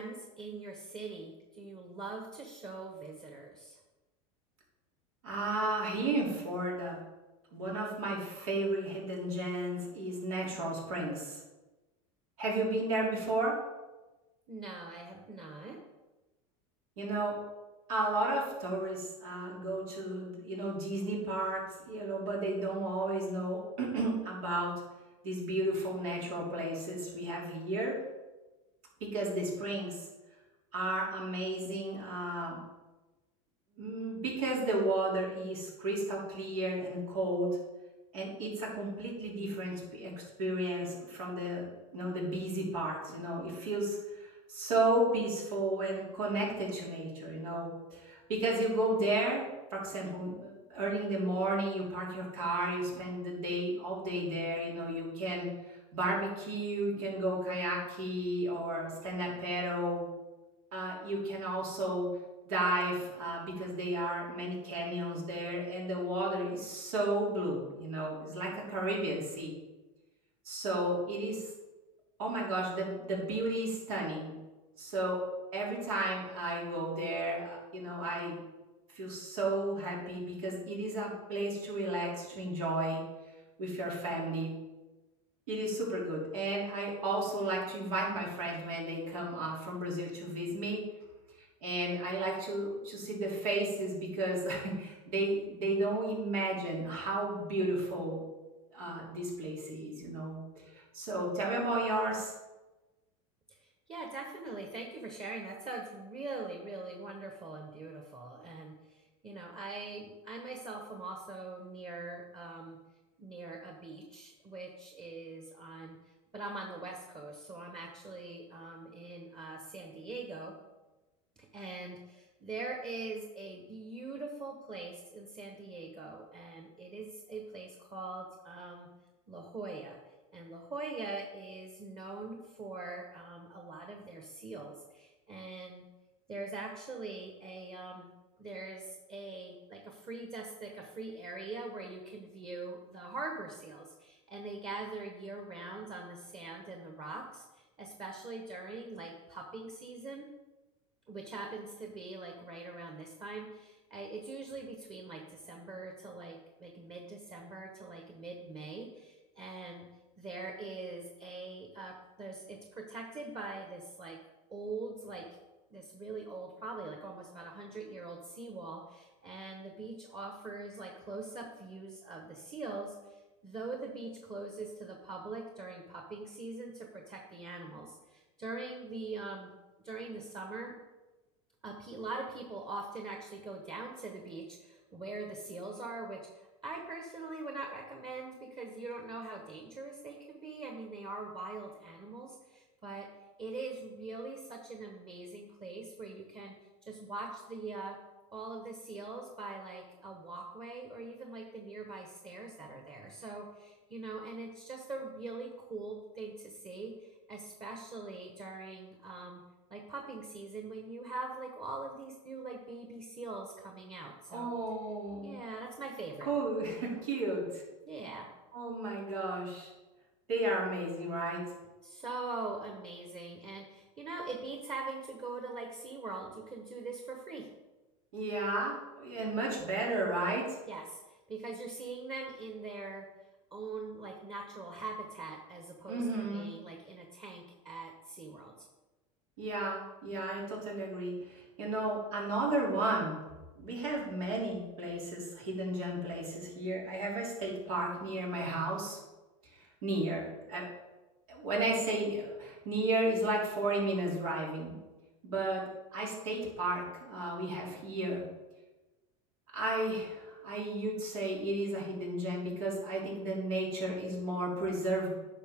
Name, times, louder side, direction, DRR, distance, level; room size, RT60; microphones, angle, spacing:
voice 1, 0.0-3.8 14.5-15.8 103.5-112.8 113.2-120.6 121.4-128.9 129.3-130.0 130.3-135.8 136.3-138.1 138.4-150.3 151.1-159.9 160.2-164.2 164.5-165.4 165.7-179.5 179.8-180.8 181.6-193.1 193.4-198.0 198.3-209.4 209.7-214.5 215.2-216.3 217.9-218.3 221.8-227.5 230.7-233.1 233.5-238.7, right 3 dB, 25° right, 2 dB, 1.3 m, -43 dB
voice 2, 5.2-7.0 7.5-11.4 12.4-13.6 17.0-17.3 17.9-24.8 25.2-28.0 29.0-30.0 30.7-32.6 33.7-37.6 38.1-41.7 41.9-49.5 49.7-60.0 60.7-62.1 62.5-69.5 70.4-71.5 72.2-74.3 74.8-75.2 75.5-78.4 78.9-83.0 83.6-84.5 85.5-90.8 91.6-98.2 98.7-100.4 100.7-102.3 214.3-215.3 216.3-217.6 218.5-219.7 220.3-221.4 228.1-230.6 235.9-236.5 239.4-243.2 243.6-249.0 249.8-250.7 251.3-254.7 255.2-255.6 255.9-258.2 259.5-265.1, right 1 dB, 85° right, -3 dB, 3.1 m, -33 dB
9.8 x 5.7 x 3.7 m, 1.1 s
supercardioid pair, 105°, 18 cm